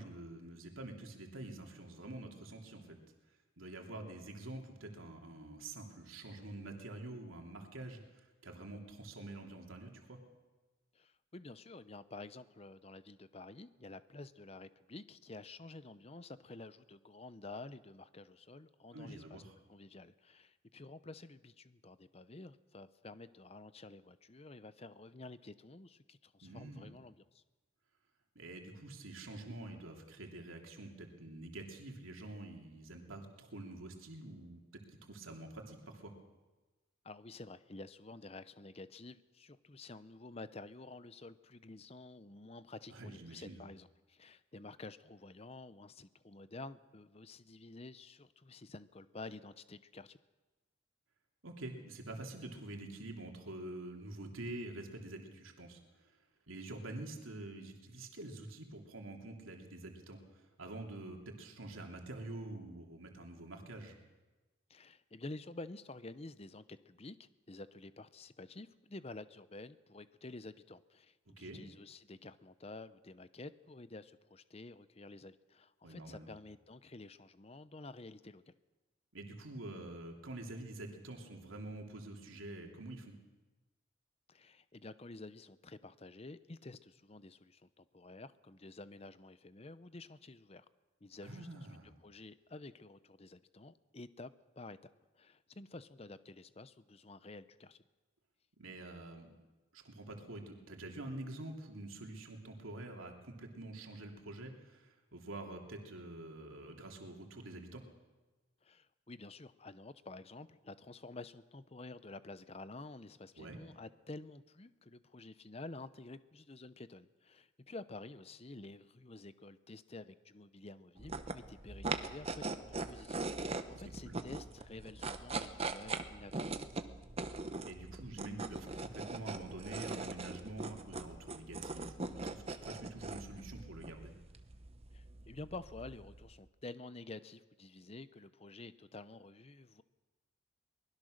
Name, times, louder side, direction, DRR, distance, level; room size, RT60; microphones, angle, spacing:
voice 1, 0.0-3.0 3.6-10.2 18.9-19.5 26.4-26.9 28.3-36.1 42.9-43.6 51.4-56.1 56.5-64.0 71.4-71.6 75.8-76.3 79.1-83.1 91.2-91.9 98.6-99.3 99.7-107.8 113.4-113.6 123.7-124.2 127.6-134.1, right 2 dB, 90° right, 2 dB, 3.1 m, -47 dB
voice 2, 10.9-19.4 19.7-27.4 37.0-50.2 64.7-78.5 84.3-90.7 91.0-91.7 92.0-94.3 94.6-97.8 108.6-126.6 134.9-139.8, left 2 dB, 30° left, 14 dB, 0.7 m, -51 dB
sound 1, 121.0-136.3, right 3 dB, 30° right, 1.0 m, -42 dB
23.5 x 20.0 x 6.6 m, 1.2 s
head